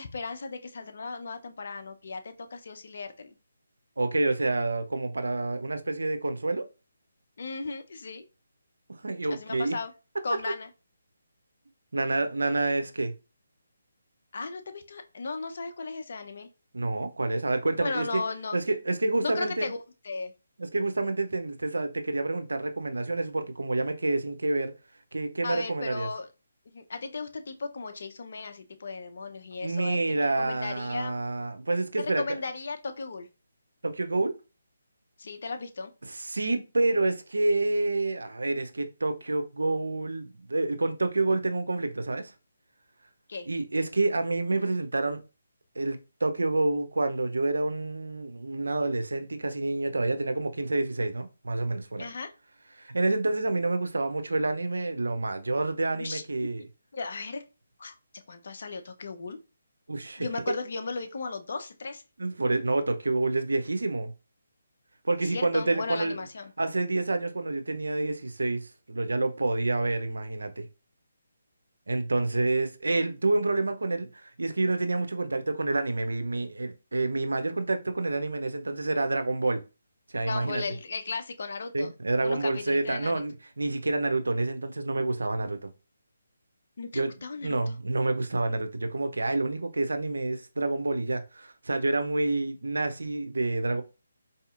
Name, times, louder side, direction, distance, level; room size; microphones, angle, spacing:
voice 1, 0.0-3.3 7.4-8.2 9.3-9.9 10.2-10.7 14.3-16.5 17.8-18.6 19.2-19.8 20.0-20.3 25.4-26.3 26.7-31.2 32.0-33.3 35.2-35.9 43.3-43.5 52.0-52.3 55.9-56.5 56.9-57.4 57.8-59.4 60.2-62.0 65.3-66.5 80.3-81.9 82.2-83.2 86.8-87.8, left 4 dB, 60° left, 0.6 m, -36 dB
voice 2, 4.0-6.7 8.9-9.8 11.9-13.1 16.7-18.2 18.5-19.7 20.6-24.7 25.1-26.1 29.6-32.2 33.8-34.3 36.1-42.3 43.5-45.2 45.8-52.1 52.8-56.7 59.9-60.3 62.2-64.1 65.0-66.3 66.6-70.7 71.9-79.6 80.1-80.6 81.7-85.7 86.9-87.1 87.4-93.8, right 2 dB, 85° right, 0.6 m, -28 dB
4.0 x 2.8 x 2.4 m
figure-of-eight pair, 155°, 0 cm